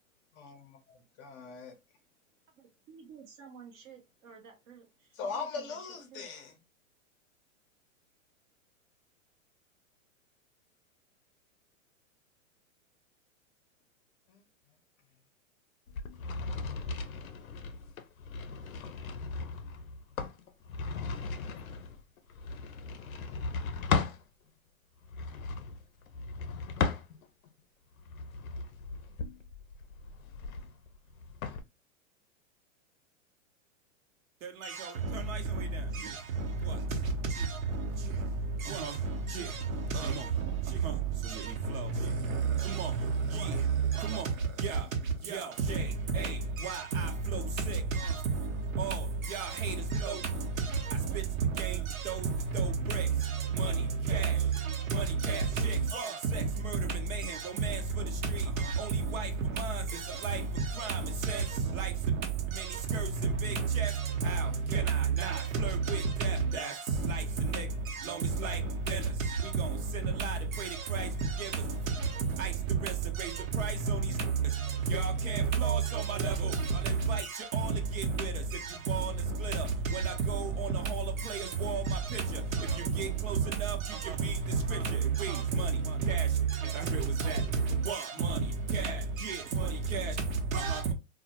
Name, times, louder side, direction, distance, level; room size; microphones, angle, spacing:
voice 1, 0.3-1.7 5.2-6.6 14.3-14.4, left 5 dB, 30° left, 0.5 m, -40 dB
voice 2, 2.6-5.8 6.1-6.3, right 6 dB, 25° right, 0.3 m, -52 dB
sound 1, 15.9-24.2 25.0-27.5 28.0-31.6, left 5 dB, 90° left, 0.5 m, -37 dB
voice 3, 34.4-90.9, right 5 dB, 75° right, 0.8 m, -31 dB
2.2 x 2.0 x 2.8 m
hypercardioid pair, 115°, 40 cm